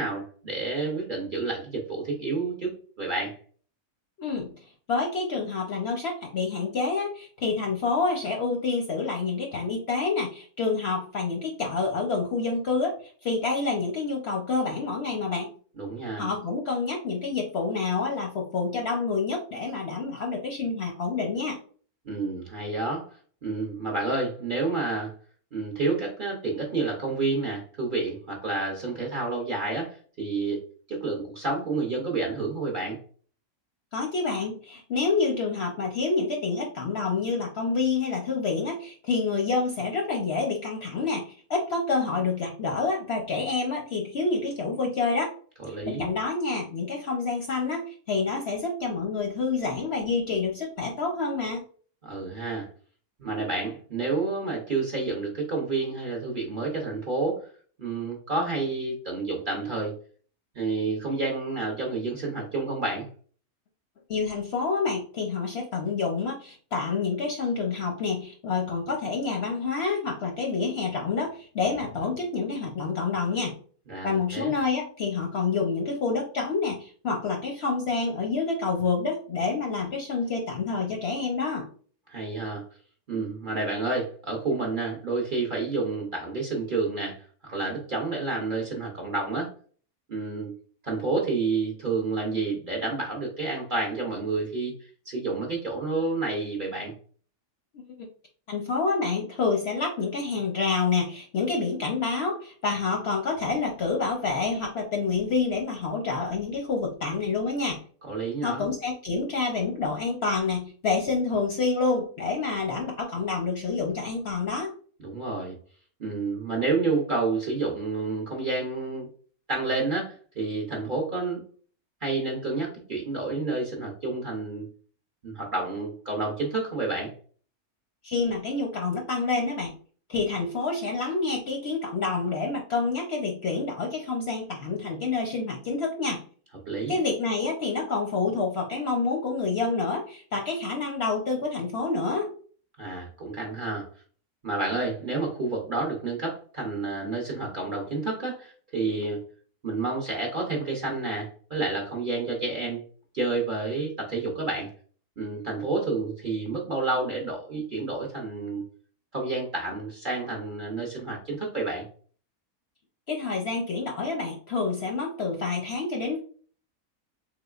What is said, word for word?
Nào để quyết định giữ lại cái dịch vụ thiết yếu trước vậy bạn? Ừm, với cái trường hợp là ngân sách bị hạn chế á, thì thành phố á sẽ ưu tiên giữ lại những cái trạm y tế nè, trường học và những cái chợ ở gần khu dân cư á, vì đây là những cái nhu cầu cơ bản mỗi ngày mà bạn. Đúng nha. Họ cũng cân nhắc những cái dịch vụ nào á là phục vụ cho đông người nhất để mà đảm bảo được cái sinh hoạt ổn định nha. Ừm, hay đó. Ừm, mà bạn ơi, nếu mà, ừm, thiếu các á tiện ích như là công viên nè, thư viện hoặc là sân thể thao lâu dài á, thì chất lượng cuộc sống của người dân có bị ảnh hưởng không vậy bạn? Có chứ bạn, nếu như trường hợp mà thiếu những cái tiện ích cộng đồng như là công viên hay là thư viện á, thì người dân sẽ rất là dễ bị căng thẳng nè, ít có cơ hội được gặp gỡ á, và trẻ em á, thì thiếu những cái chỗ vui chơi đó. Có Bên lý. cạnh đó nha, những cái không gian xanh á, thì nó sẽ giúp cho mọi người thư giãn và duy trì được sức khỏe tốt hơn mà. Ừ ha. Mà này bạn, nếu mà chưa xây dựng được cái công viên hay là thư viện mới cho thành phố, ừm, có hay tận dụng tạm thời, thì không gian nào cho người dân sinh hoạt chung không bạn? Nhiều thành phố á bạn thì họ sẽ tận dụng á, tạm những cái sân trường học nè, rồi còn có thể nhà văn hóa hoặc là cái vỉa hè rộng đó để mà tổ chức những cái hoạt động cộng đồng nha. Ra Và là một số thế. nơi á, thì họ còn dùng những cái khu đất trống nè, hoặc là cái không gian ở dưới cái cầu vượt đó để mà làm cái sân chơi tạm thời cho trẻ em đó. Hay ha. Ừm, mà này bạn ơi, ở khu mình nè, đôi khi phải dùng tạm cái sân trường nè, hoặc là đất trống để làm nơi sinh hoạt cộng đồng á. Ừm, thành phố thì thường làm gì để đảm bảo được cái an toàn cho mọi người khi sử dụng mấy cái chỗ nó này vậy bạn? Ừm, Thành phố á bạn thường sẽ lắp những cái hàng rào nè, những cái biển cảnh báo và họ còn có thể là cử bảo vệ hoặc là tình nguyện viên để mà hỗ trợ ở những cái khu vực tạm này luôn á nha. Có lý Họ cũng đó. sẽ kiểm tra về mức độ an toàn nè, vệ sinh thường xuyên luôn để mà đảm bảo cộng đồng được sử dụng cho an toàn đó. Đúng rồi. Ừm, mà nếu nhu cầu sử dụng không gian tăng lên á, thì thành phố có hay nên cân nhắc cái chuyển đổi nơi sinh hoạt chung thành hoạt động cộng đồng chính thức không vậy bạn? Khi mà cái nhu cầu nó tăng lên đó bạn, thì thành phố sẽ lắng nghe cái ý kiến cộng đồng để mà cân nhắc cái việc chuyển đổi cái không gian tạm thành cái nơi sinh hoạt chính thức nha. Hợp lý. Cái việc này á, thì nó còn phụ thuộc vào cái mong muốn của người dân nữa và cái khả năng đầu tư của thành phố nữa. À, cũng căng ha. Mà bạn ơi, nếu mà khu vực đó được nâng cấp thành, à, nơi sinh hoạt cộng đồng chính thức á, thì mình mong sẽ có thêm cây xanh nè, với lại là không gian cho trẻ em chơi với tập thể dục các bạn. Ừm, thành phố thường thì mất bao lâu để đổi chuyển đổi thành không gian tạm sang thành, à, nơi sinh hoạt chính thức vậy bạn? Cái thời gian chuyển đổi á bạn thường sẽ mất từ vài tháng cho đến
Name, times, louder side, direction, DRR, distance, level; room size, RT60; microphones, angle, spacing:
voice 1, 0.0-2.7 3.0-3.4 15.8-16.3 22.0-23.1 23.4-25.1 25.5-30.6 30.9-33.0 45.6-46.1 52.0-52.7 53.2-57.5 57.8-59.9 60.5-63.1 73.9-74.5 82.1-82.6 83.1-89.5 90.1-90.5 90.8-94.7 95.1-96.9 108.1-108.7 115.0-115.5 116.0-119.1 119.5-121.4 122.0-124.7 125.2-127.1 136.7-137.0 142.8-143.9 144.4-149.2 149.6-152.8 153.1-154.7 155.2-158.6 159.1-161.9, right 3 dB, 45° right, -1 dB, 0.7 m, -29 dB
voice 2, 4.2-4.5 4.9-15.5 16.2-21.6 33.9-45.4 45.7-51.6 64.1-73.6 74.0-81.7 98.0-98.1 98.5-107.8 108.4-114.7 128.0-129.7 130.1-136.2 136.9-142.3 163.1-166.2, left 4 dB, 60° left, 1 dB, 0.7 m, -28 dB
3.7 x 3.5 x 2.3 m, 0.44 s
omnidirectional pair, 1.6 m